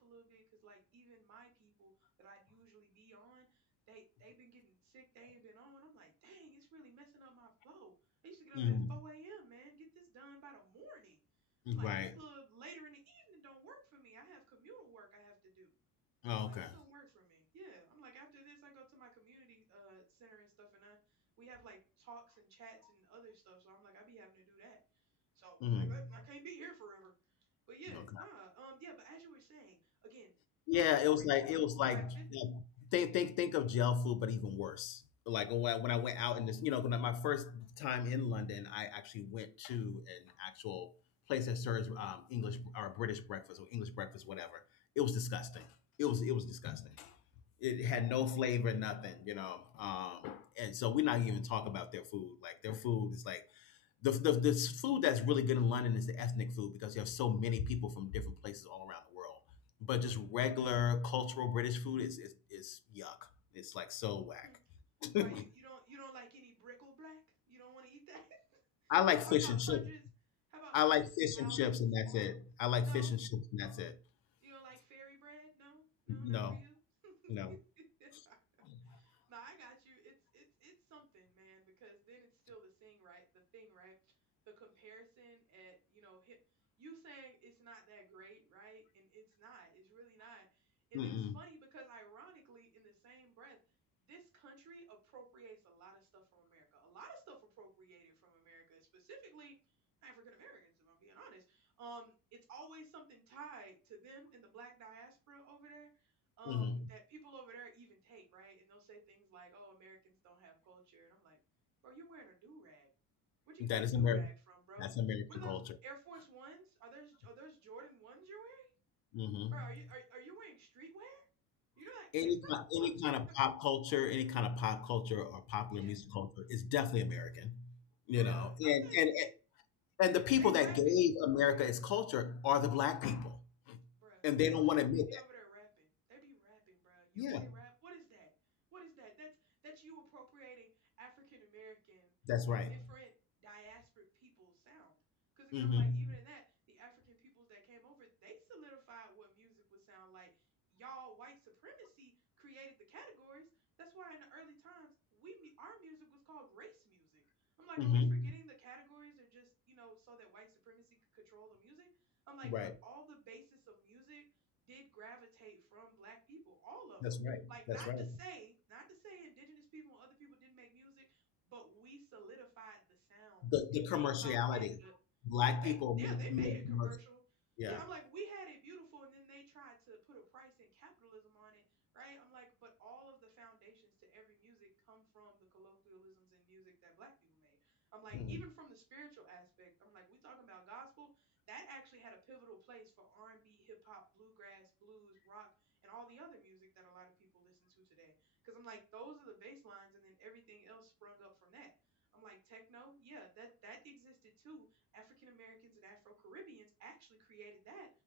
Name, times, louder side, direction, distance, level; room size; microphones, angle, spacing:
voice 1, 0.0-1.9 2.2-7.9 8.2-11.2 11.7-15.7 16.4-21.0 21.4-24.8 25.4-27.1 27.7-30.3 30.7-31.5 31.9-32.2 35.9-36.0 64.4-64.6 65.2-67.2 67.5-68.9 69.4-70.0 70.5-71.6 72.8-73.2 74.4-76.8 77.0-77.6 78.0-78.4 78.8-84.0 84.5-86.4 86.8-90.6 90.9-93.6 94.1-99.6 100.0-106.1 106.4-111.4 111.8-112.9 113.5-114.9 115.3-118.7 119.5-121.3 121.8-123.1 125.7-125.9 128.2-129.0 130.4-130.9 134.0-138.3 138.7-142.1 142.5-143.1 143.4-145.0 145.4-150.3 150.7-152.1 152.4-153.5 153.8-157.2 157.6-161.9 162.3-164.2 164.6-167.2 167.5-174.9 175.4-177.2 177.7-181.6 181.9-195.5 195.8-197.6 198.0-201.7 202.1-207.9, right 4 dB, 50° right, 1.2 m, -55 dB
voice 2, 8.5-9.0 11.7-12.1 16.2-16.8 25.6-26.0 27.9-28.0 30.7-40.9 41.3-44.6 45.0-45.7 46.0-47.1 47.6-53.6 54.0-59.4 59.8-63.2 63.5-64.5 65.0-65.4 68.9-69.8 70.7-74.0 76.1-76.6 77.3-77.5 78.7-78.9 90.9-91.4 106.5-106.9 113.6-114.3 114.8-115.6 119.1-119.7 122.1-127.8 128.1-129.3 130.0-133.4 133.7-133.9 134.2-135.2 137.2-137.6 142.3-142.9 145.5-146.1 157.8-158.3 162.4-162.7 167.0-167.4 167.7-168.1 173.4-174.8 175.2-176.9 177.6-177.8 188.1-188.4, left 9 dB, 75° left, 0.5 m, -35 dB
3.1 x 3.0 x 3.2 m
cardioid pair, 155°, 36 cm